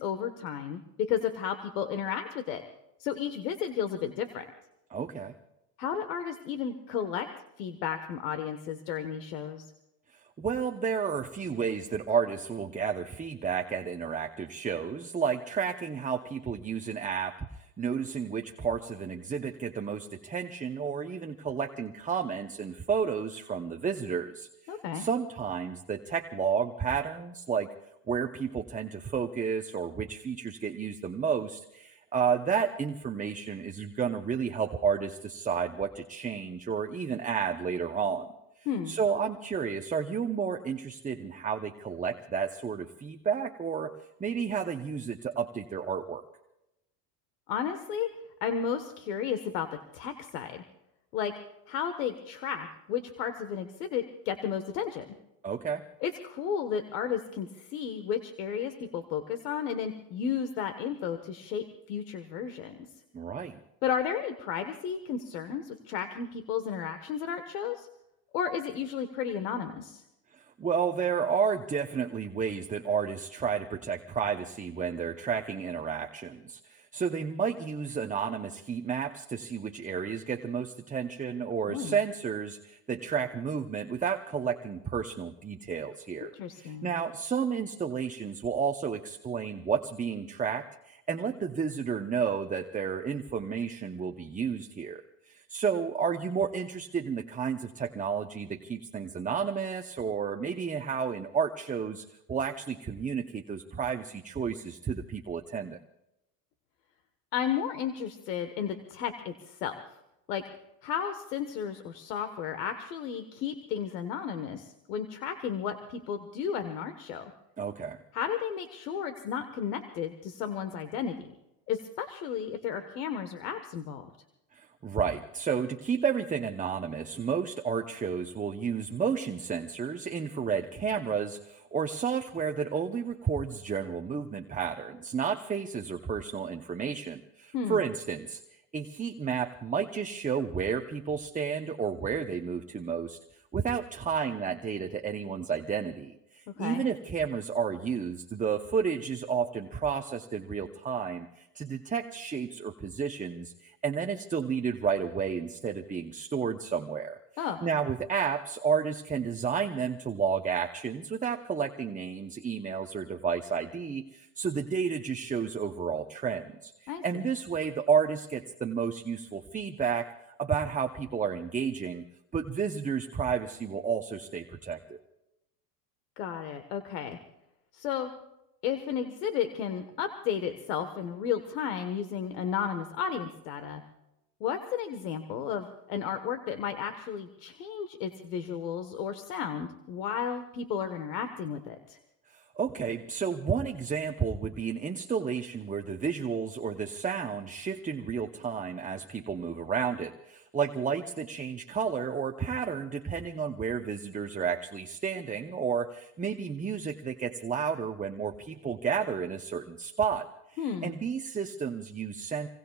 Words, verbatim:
over time because of how people interact with it. So each visit feels a bit different. Okay. How do artists even collect feedback from audiences during these shows? Well, there are a few ways that artists will gather feedback at interactive shows, like tracking how people use an app, noticing which parts of an exhibit get the most attention, or even collecting comments and photos from the visitors. Okay. Sometimes the tech log patterns, like where people tend to focus or which features get used the most, uh, that information is going to really help artists decide what to change or even add later on. Hmm. So I'm curious, are you more interested in how they collect that sort of feedback or maybe how they use it to update their artwork? Honestly, I'm most curious about the tech side, like how they track which parts of an exhibit get the most attention. Okay. It's cool that artists can see which areas people focus on and then use that info to shape future versions. Right. But are there any privacy concerns with tracking people's interactions at art shows? Or is it usually pretty anonymous? Well, there are definitely ways that artists try to protect privacy when they're tracking interactions. So they might use anonymous heat maps to see which areas get the most attention, or Hmm, sensors that track movement without collecting personal details here. interesting. Now, some installations will also explain what's being tracked and let the visitor know that their information will be used here. So, are you more interested in the kinds of technology that keeps things anonymous, or maybe in how in art shows will actually communicate those privacy choices to the people attending? I'm more interested in the tech itself, like how sensors or software actually keep things anonymous when tracking what people do at an art show. Okay. How do they make sure it's not connected to someone's identity, especially if there are cameras or apps involved? Right. So to keep everything anonymous, most art shows will use motion sensors, infrared cameras, or software that only records general movement patterns, not faces or personal information. For Hmm, instance, a heat map might just show where people stand or where they move to most without tying that data to anyone's identity. Even okay. if cameras are used, the footage is often processed in real time to detect shapes or positions, and then it's deleted right away instead of being stored somewhere. Oh, Now, with apps, artists can design them to log actions without collecting names, emails, or device I D, so the data just shows overall trends. I And see. this way, the artist gets the most useful feedback about how people are engaging, but visitors' privacy will also stay protected. Got it. Okay. So, if an exhibit can update itself in real time using anonymous audience data, what's an example of an artwork that might actually change its visuals or sound while people are interacting with it? Okay, so one example would be an installation where the visuals or the sound shift in real time as people move around it, like lights that change color or pattern depending on where visitors are actually standing, or maybe music that gets louder when more people gather in a certain spot. And Hmm. these systems use sensors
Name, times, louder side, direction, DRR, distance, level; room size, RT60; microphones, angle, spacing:
voice 1, 0.0-2.6 3.0-4.5 5.8-7.3 7.6-9.7 24.7-25.1 38.6-38.9 47.5-48.1 48.4-49.7 49.9-50.6 51.1-51.3 51.7-55.1 56.0-62.9 63.8-67.9 68.3-70.0 81.7-82.0 86.2-86.9 107.3-109.7 110.3-110.4 110.8-117.3 118.1-121.3 121.7-124.1 137.5-137.8 146.5-146.8 157.4-157.6 166.9-167.0 176.2-177.2 177.7-178.1 178.6-183.8 184.4-192.0 210.6-211.0, left 8 dB, 85° left, 8 dB, 1.4 m, -33 dB
voice 2, 4.9-5.3 10.1-27.7 28.1-38.3 38.6-43.9 44.2-46.2 55.4-55.9 63.1-63.6 70.3-105.8 117.6-118.0 124.5-138.4 138.7-143.2 143.5-157.2 157.6-170.1 170.4-172.0 172.3-175.0 192.3-212.5, right 6 dB, 15° right, 5 dB, 0.8 m, -31 dB
27.5 x 22.0 x 2.4 m, 0.88 s
supercardioid pair, 105°, 47 cm